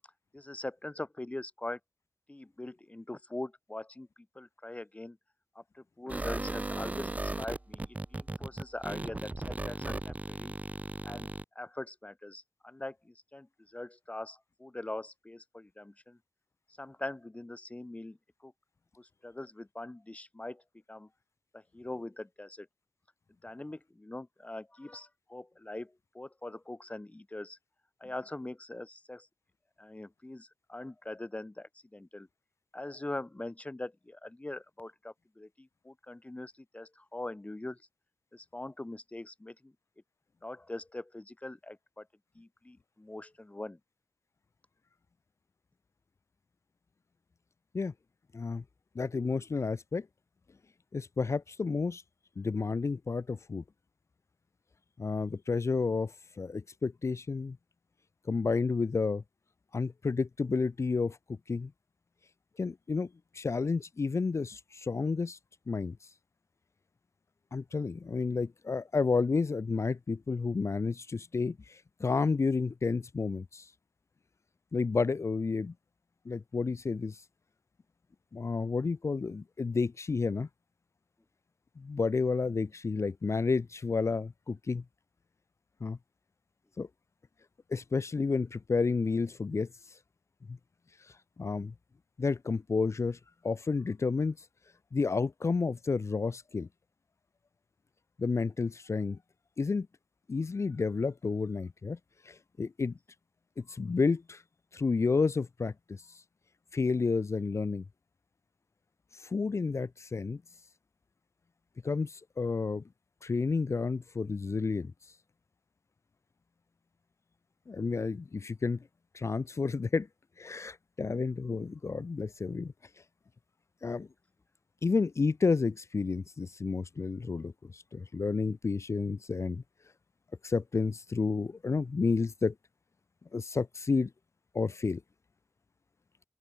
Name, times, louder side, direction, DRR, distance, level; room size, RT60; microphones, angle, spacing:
voice 1, 0.3-1.8 2.3-4.1 4.4-5.2 5.6-10.5 11.0-11.3 11.6-13.0 13.3-13.5 13.7-16.2 16.8-18.2 18.4-18.5 19.0-20.6 20.9-21.1 21.5-22.7 23.4-27.6 28.0-29.3 29.8-32.3 32.7-37.8 38.3-39.7 40.4-42.0 42.4-43.8, left 2 dB, 25° left, 3.7 m, -42 dB
sound 1, 6.1-11.4, right 2 dB, 30° right, 4.5 m, -36 dB
voice 2, 48.3-48.6 48.9-50.1 50.9-52.0 52.4-53.6 55.0-57.6 58.3-59.2 59.7-61.2 61.5-61.7 62.6-65.4 65.7-66.1 67.5-73.7 74.7-75.7 76.2-77.2 78.3-80.5 81.8-84.8 85.8-86.0 86.8-86.9 87.7-90.0 90.5-90.6 91.0-91.7 92.2-93.2 93.4-94.5 94.9-96.7 98.2-99.2 99.6-99.9 100.3-102.0 102.2-103.0 103.6-104.4 104.7-106.2 106.7-107.8 109.1-110.4 111.8-112.8 113.2-115.2 117.7-118.8 119.1-120.1 120.4-123.0 123.8-124.1 124.8-129.6 130.4-132.5 133.3-134.1 134.5-135.0, left 4 dB, 65° left, 1.6 m, -31 dB
open air
wide cardioid pair, 60°, 5 cm